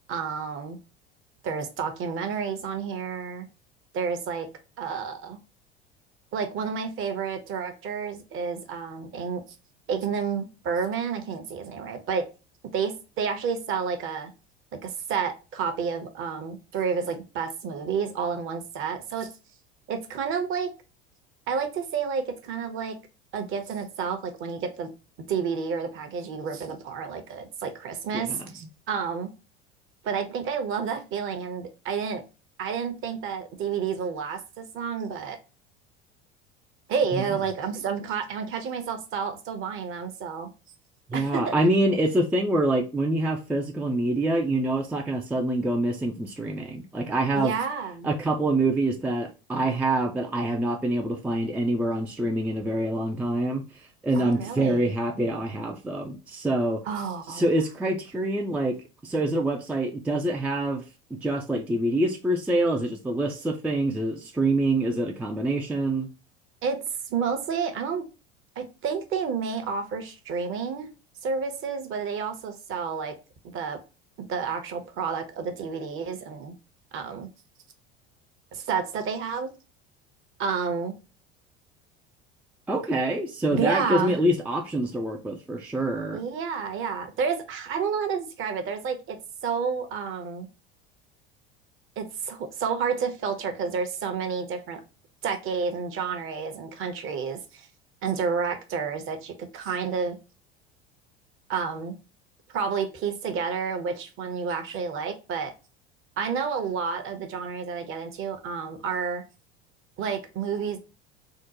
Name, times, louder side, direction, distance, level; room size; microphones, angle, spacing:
voice 1, 0.1-0.8 1.4-3.5 3.9-4.5 4.8-5.4 6.3-9.4 9.9-12.3 12.7-14.3 14.8-19.3 19.9-20.7 21.5-23.0 23.3-24.9 25.3-29.3 30.0-32.2 32.6-35.4 36.9-40.5 41.1-41.5 47.3-48.1 54.1-54.9 56.9-57.4 66.6-66.8 67.1-68.1 68.6-70.9 71.2-73.1 73.5-73.8 74.3-76.5 76.9-77.3 78.5-79.5 80.4-80.9 83.5-84.1 86.1-89.2 89.4-90.5 92.0-94.8 95.2-97.7 98.0-100.2 101.5-102.0 102.5-105.5 106.2-109.2 110.0-110.8, right 6 dB, 40° right, 0.7 m, -30 dB
voice 2, 41.1-47.5 48.0-53.6 54.0-56.8 57.3-58.8 59.0-60.8 61.2-66.1 82.7-86.2, right 1 dB, 5° right, 0.3 m, -26 dB
3.6 x 2.1 x 2.8 m
figure-of-eight pair, 70°, 32 cm